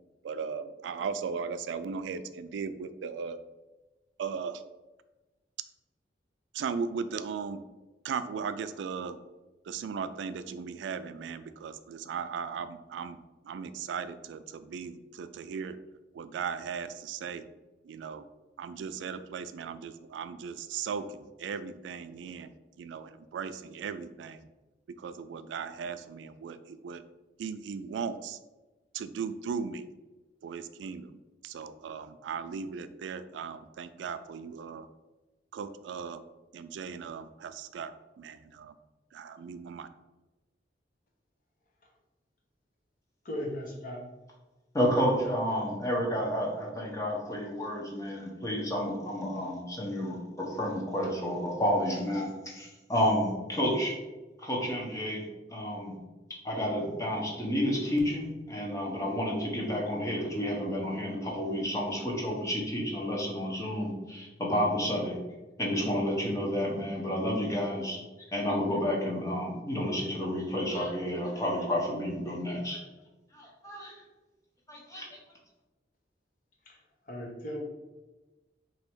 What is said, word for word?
But uh, I also, like I said, I went ahead and did with the uh, uh, time with, with the um, conference. Well, I guess the the seminar thing that you will be having, man, because listen, I, I I'm I'm I'm excited to to be to to hear what God has to say. You know, I'm just at a place, man. I'm just I'm just soaking everything in, you know, and embracing everything because of what God has for me and what what He He wants to do through me for His kingdom. So um, I'll leave it at there. Um, thank God for you, uh, Coach uh, M J and uh, Pastor Scott, man. Uh, I'll mute my mic. Go ahead, Pastor Scott. No, Coach um, Eric, I, I, I thank God for your words, man. And please, I'm a, I'm a, um, send you a, a friend request or, or follow you, man. Um, Coach, Coach M J, um, I got to bounce. Danita's teaching, and uh, but I wanted to get back on here because we haven't been on here in a couple of weeks. So I'm gonna switch over. She's teaching a lesson on Zoom, a Bible study, and just want to let you know that, man. But I love you guys, and I'm gonna go back and um, you know, listen to the replay. So I'll be uh, probably Prophet Beaver go next. All right, Tim.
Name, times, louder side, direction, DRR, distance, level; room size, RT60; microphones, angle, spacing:
voice 1, 0.2-3.4 4.2-4.6 6.5-7.6 8.0-9.2 9.7-13.2 13.4-15.8 16.1-17.5 17.8-18.3 18.6-24.4 24.9-27.0 27.4-28.4 28.9-29.8 30.4-31.2 31.4-34.9 35.5-36.2 36.5-38.7 39.1-39.9, right 6 dB, 90° right, 12 dB, 0.3 m, -37 dB
voice 2, 43.2-44.0 76.6-76.8 77.1-77.6, left 1 dB, 50° left, -1 dB, 0.9 m, -37 dB
voice 3, 44.7-53.9 54.4-55.2 55.5-55.9 56.4-65.2 65.6-68.0 68.3-72.8 73.3-74.0 74.7-75.2, equal, 20° left, -2 dB, 0.8 m, -30 dB
3.1 x 2.7 x 4.5 m, 1.1 s
head